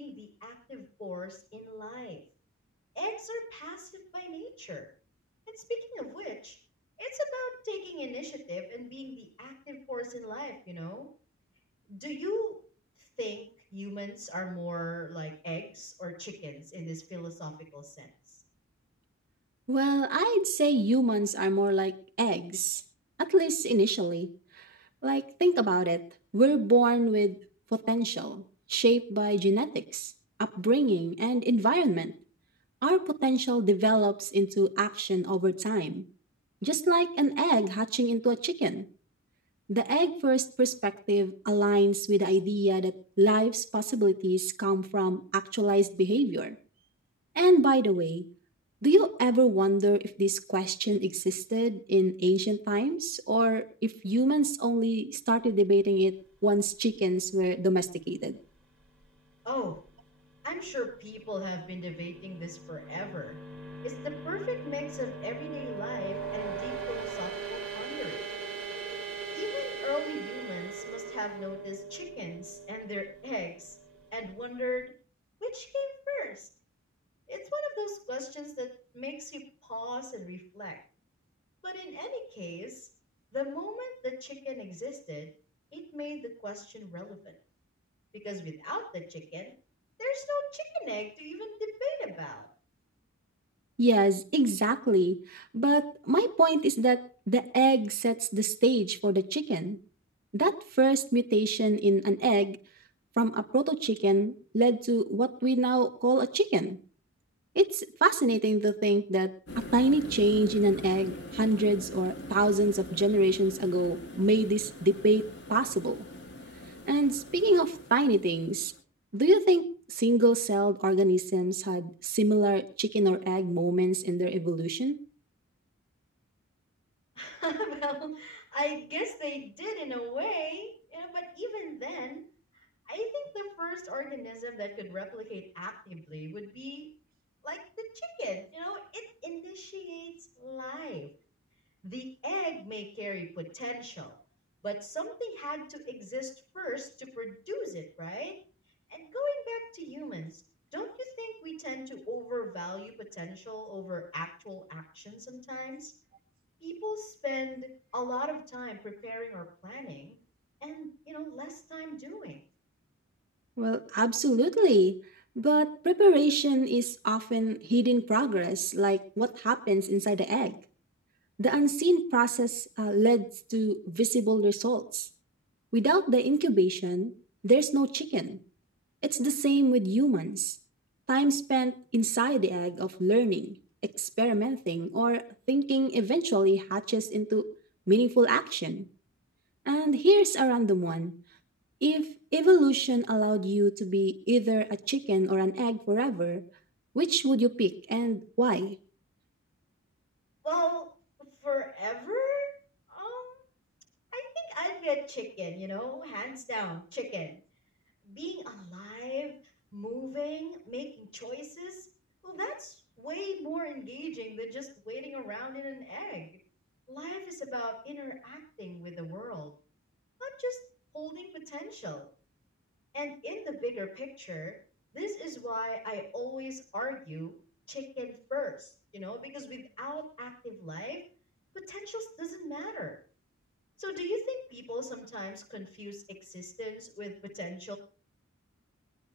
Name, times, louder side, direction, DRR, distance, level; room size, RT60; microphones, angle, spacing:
voice 1, 0.0-2.2 3.0-4.9 5.7-6.6 7.0-11.1 11.9-12.6 13.2-18.1 59.4-59.8 60.4-63.3 63.8-68.3 69.3-73.8 74.1-74.9 75.4-76.5 77.3-80.8 81.6-82.9 83.3-85.3 85.7-87.3 88.2-89.5 90.0-92.5 127.1-132.2 132.9-136.9 137.4-140.1 140.4-141.1 141.8-144.1 144.6-148.4 148.9-150.4 150.7-155.9 156.6-160.2 160.6-162.4 200.4-200.9 201.4-202.5 202.9-203.4 204.1-207.4 208.0-209.3 209.7-211.9 212.2-216.3 216.9-219.5 220.2-220.6 220.9-222.1 222.9-224.6 224.9-227.3 227.7-231.0 231.5-233.0 233.8-237.8, left 1 dB, 25° left, 1 dB, 5.5 m, -38 dB
voice 2, 19.7-22.8 23.2-24.3 25.0-26.0 26.3-27.3 27.7-28.4 28.7-30.1 30.4-32.1 32.8-36.0 36.6-38.9 39.7-46.6 47.3-48.2 48.8-56.1 56.4-58.4 93.8-99.8 100.3-102.6 103.2-106.8 107.5-109.3 109.7-115.2 115.5-116.0 116.9-118.7 119.1-125.0 163.6-164.9 165.4-170.5 171.4-175.1 175.7-177.1 177.4-178.4 179.0-180.5 181.1-183.6 184.0-185.2 185.5-187.4 187.9-188.8 189.7-191.1 191.8-196.4 196.9-198.8, right 1 dB, 45° right, 6 dB, 1.2 m, -25 dB
sound 1, 61.9-74.4, right 5 dB, 5° left, 3.1 m, -40 dB
sound 2, 109.5-118.8, left 1 dB, 60° left, 1.8 m, -43 dB
24.5 x 9.8 x 2.9 m, 0.38 s
head